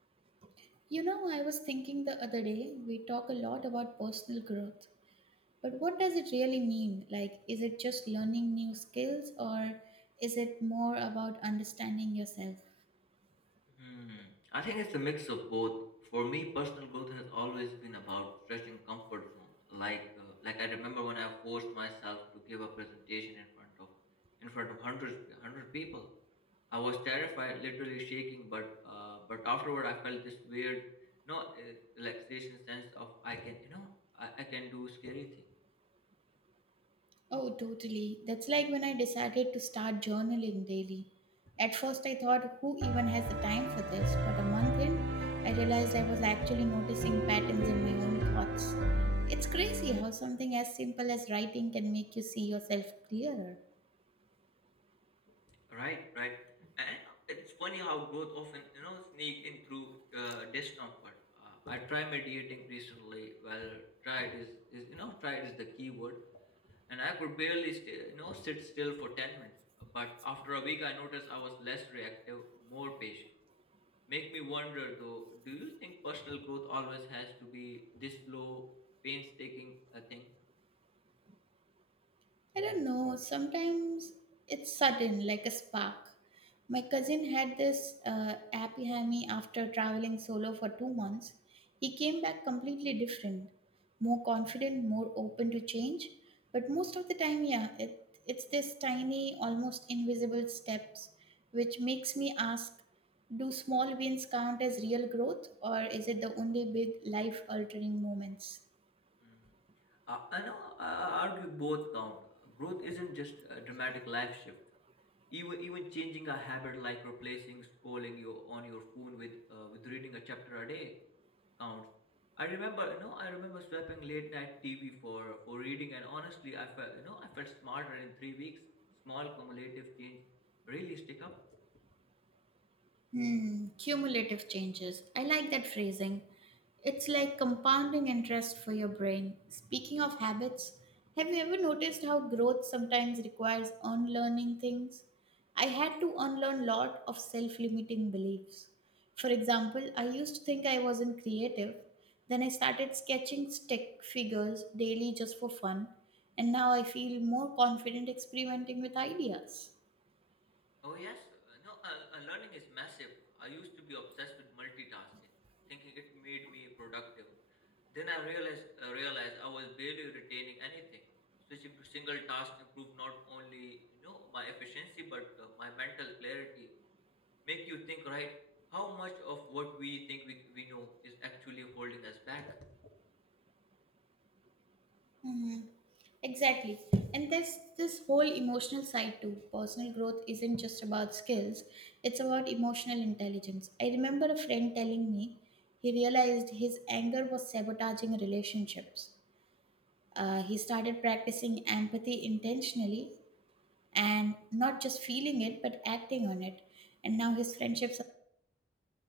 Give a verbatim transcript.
You know, I was thinking the other day, we talk a lot about personal growth, but what does it really mean? Like, is it just learning new skills or is it more about understanding yourself? Hmm. I think it's a mix of both. For me, personal growth has always been about stretching comfort zones. Like, uh, like I remember when I forced myself to give a presentation in front of, in front of hundreds, hundred people. I was terrified, literally shaking. But, uh, but afterward, I felt this weird, no, uh, relaxation sense of I can, you know, I, I can do scary things. Oh, totally. That's like when I decided to start journaling daily. At first, I thought, who even has the time for this? But a month in, I realized I was actually noticing patterns in my own thoughts. It's crazy how something as simple as writing can make you see yourself clearer. Right, right. And it's funny how growth often, you know, sneak in through uh, discomfort. Uh, I tried meditating recently. Well, tried is, is you know, tried is the key word, and I could barely, stay, you know, sit still for ten minutes. But after a week, I noticed I was less reactive, more patient. Make me wonder though, do you think personal growth always has to be this slow, painstaking a thing? I don't know, sometimes it's sudden, like a spark. My cousin had this uh, epiphany after traveling solo for two months. He came back completely different, more confident, more open to change. But most of the time, yeah, it, it's this tiny, almost invisible steps, which makes me ask, do small wins count as real growth, or is it the only big life altering moments? Mhm. Uh, I know I argue both count. Growth isn't just a dramatic life shift. Even even changing a habit like replacing scrolling your on your phone with uh, with reading a chapter a day counts. I remember, you know, I remember swapping late night T V for for reading, and honestly, I felt, you know, I felt smarter in three weeks. Small cumulative change really stick up. Hmm, cumulative changes. I like that phrasing. It's like compounding interest for your brain. Speaking of habits, have you ever noticed how growth sometimes requires unlearning things? I had to unlearn lot of self-limiting beliefs. For example, I used to think I wasn't creative. Then I started sketching stick figures daily just for fun, and now I feel more confident experimenting with ideas. Oh yes, uh, no, uh, uh, learning is massive. I used to be obsessed with multitasking, thinking it made me productive. Then I realized uh, realized I was barely retaining anything. Switching to single task improved not only, you know, my efficiency but uh, my mental clarity. Make you think, right? How much of what we think we, we know is actually holding us back? Mhm. Exactly. And there's this whole emotional side too. Personal growth isn't just about skills, it's about emotional intelligence. I remember a friend telling me he realized his anger was sabotaging relationships. Uh, he started practicing empathy intentionally and not just feeling it but acting on it. And now his friendships are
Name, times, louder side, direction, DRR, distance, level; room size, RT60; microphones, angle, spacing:
voice 1, 0.9-4.7 5.6-9.8 10.2-12.6 37.3-41.0 41.6-45.1 45.4-48.7 49.3-53.6 82.5-84.1 84.5-86.0 86.7-91.3 91.8-93.5 94.0-96.1 96.5-97.9 98.3-101.1 101.5-102.7 103.3-108.6 133.1-136.2 136.8-140.7 141.2-144.9 145.6-148.6 149.2-151.7 152.3-155.9 156.4-159.7 185.2-185.7 186.2-195.3 195.8-199.1 200.2-203.1 203.9-208.0, right 2 dB, 35° right, 9 dB, 0.7 m, -34 dB
voice 2, 13.8-15.7 16.1-23.9 24.4-26.1 26.7-30.8 31.3-33.9 34.2-35.5 55.7-56.3 56.8-66.1 66.9-69.5 69.8-73.2 74.1-78.6 79.0-80.3 109.2-109.5 110.1-112.2 112.4-114.5 115.3-120.9 121.6-121.9 122.4-128.5 129.0-130.2 130.7-131.3 160.8-163.1 163.4-165.1 165.7-167.3 167.9-171.0 171.5-173.8 174.0-176.7 177.5-178.3 178.7-182.5, left 2 dB, 75° left, 3 dB, 1.9 m, -42 dB
sound 1, 42.8-50.0, right 1 dB, 70° right, 0.9 m, -34 dB
14.0 x 8.1 x 4.4 m, 0.74 s
head